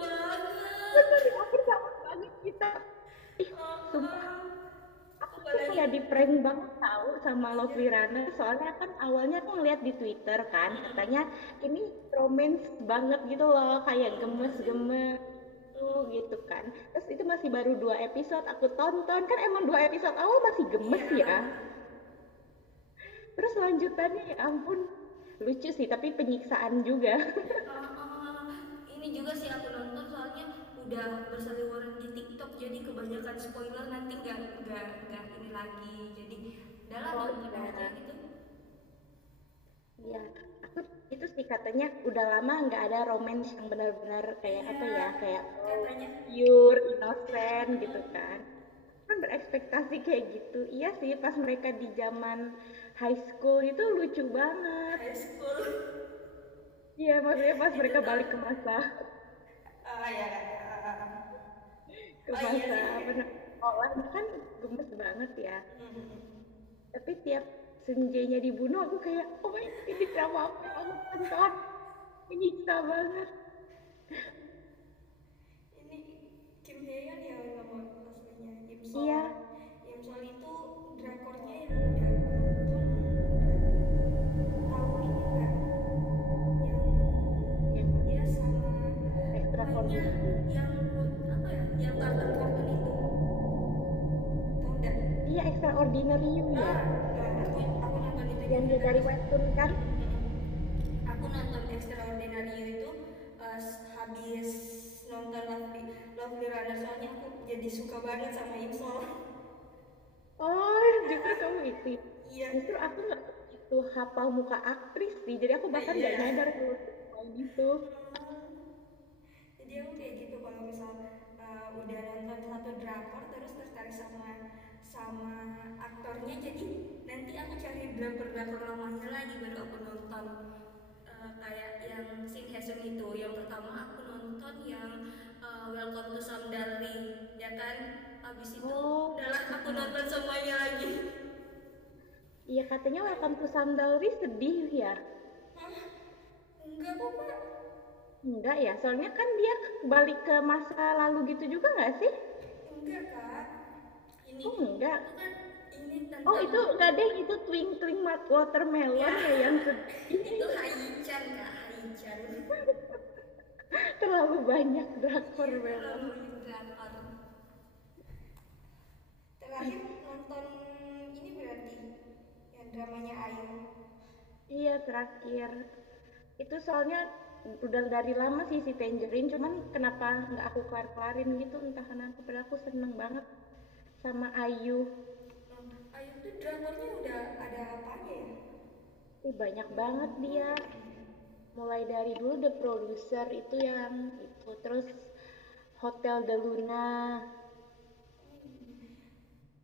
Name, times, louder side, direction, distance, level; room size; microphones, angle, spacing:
voice 1, 0.0-1.2 3.1-3.2 3.5-4.5 5.4-5.8 7.5-7.8 10.6-11.1 14.0-14.7 15.7-16.0 20.8-21.6 23.0-23.5 27.4-30.5 30.8-32.1 32.4-36.4 36.9-38.2 40.0-40.7 44.4-45.1 45.7-46.1 47.3-48.0 54.9-55.8 57.3-58.2 59.8-61.1 62.3-63.1 65.8-66.2 69.6-70.3 70.6-71.4 74.1-74.4 75.7-76.0 76.7-77.8 78.2-79.2 79.8-83.6 84.7-85.5 86.6-88.9 89.5-90.2 90.5-91.1 91.4-93.0 94.6-94.9 96.5-99.0 99.7-100.2 101.1-102.9 103.4-104.6 105.0-109.1 111.0-111.4 112.2-112.8 115.7-116.4 118.0-118.5 119.6-121.0 121.4-124.4 124.9-126.7 127.1-130.3 131.1-137.0 137.4-137.9 138.2-138.9 139.1-141.0 143.1-143.6 145.5-145.8 146.6-147.4 152.7-153.5 154.2-154.5 155.2-155.3 155.7-156.6 158.9-162.4 165.3-167.0 169.4-171.8 172.5-173.5 180.0-180.2 185.5-185.6 185.9-188.3 189.7-190.9 198.2-198.7, left 1 dB, ahead, 6.3 m, -41 dB
voice 2, 0.9-2.8 3.4-3.5 3.9-4.3 5.2-5.3 5.7-15.2 15.7-16.2 16.5-21.4 23.0-23.1 23.4-24.9 25.4-27.7 37.1-37.9 40.0-40.3 40.8-40.9 41.1-45.9 46.3-48.4 49.1-55.0 57.0-59.1 61.9-63.2 63.6-65.6 66.9-67.5 67.9-70.9 71.2-71.5 72.3-73.3 74.1-74.3 78.9-79.3 81.4-81.6 87.7-88.3 89.3-90.4 95.3-96.8 98.5-99.8 110.4-112.0 112.7-113.2 113.7-116.8 117.1-117.9 138.6-139.1 142.5-145.0 148.2-152.2 154.4-155.1 156.3-159.7 160.1-160.5 162.5-163.0 163.7-166.1 169.6-169.7 174.5-175.6 176.5-177.1 177.4-183.2 184.0-184.9 189.2-190.7 191.6-194.9 195.2-195.3 195.8-197.2, left 4 dB, 30° left, 0.4 m, -30 dB
sound 1, 81.7-101.5, equal, 45° right, 4.5 m, -30 dB
25.5 x 11.0 x 9.4 m
head